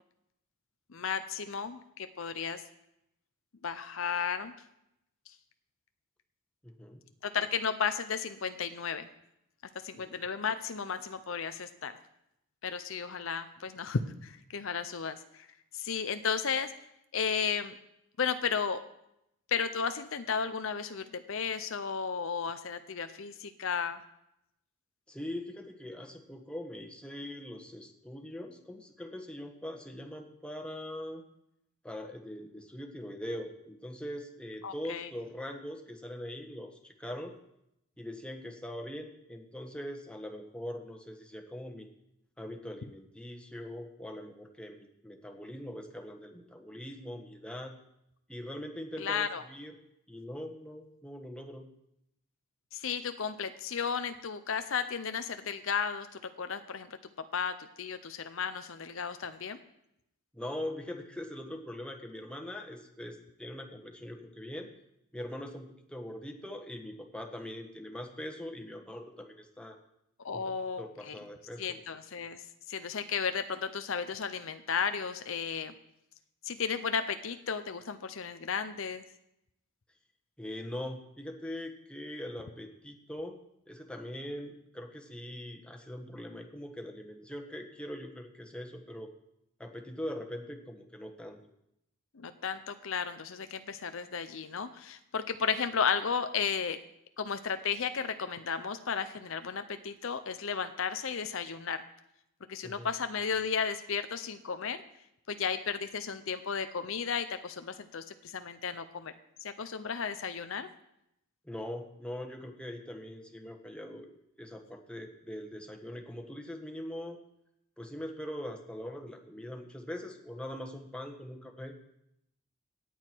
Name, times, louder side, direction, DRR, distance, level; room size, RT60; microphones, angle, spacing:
voice 1, 0.9-2.6 3.6-4.5 5.3-5.4 7.2-9.1 9.8-12.0 12.6-15.5 15.7-16.7 17.1-17.8 18.2-18.8 19.5-24.0 34.6-35.1 49.0-49.4 52.7-56.1 56.4-57.0 57.3-59.6 70.2-71.2 71.6-72.4 72.7-75.7 76.4-79.0 92.1-96.8 97.2-101.8 102.5-104.8 105.3-109.1 109.4-110.7, left 6 dB, 65° left, 10 dB, 0.6 m, -34 dB
voice 2, 6.6-7.0 10.0-10.1 25.1-31.2 31.8-37.3 38.0-41.9 42.4-47.7 48.3-49.7 50.1-51.6 60.3-64.7 65.1-69.8 70.3-70.4 70.8-71.8 80.4-83.4 83.6-89.1 89.6-91.4 102.6-102.9 111.4-117.2 117.8-121.7, left 1 dB, 5° left, 2 dB, 1.3 m, -42 dB
17.5 x 8.0 x 4.6 m, 0.81 s
head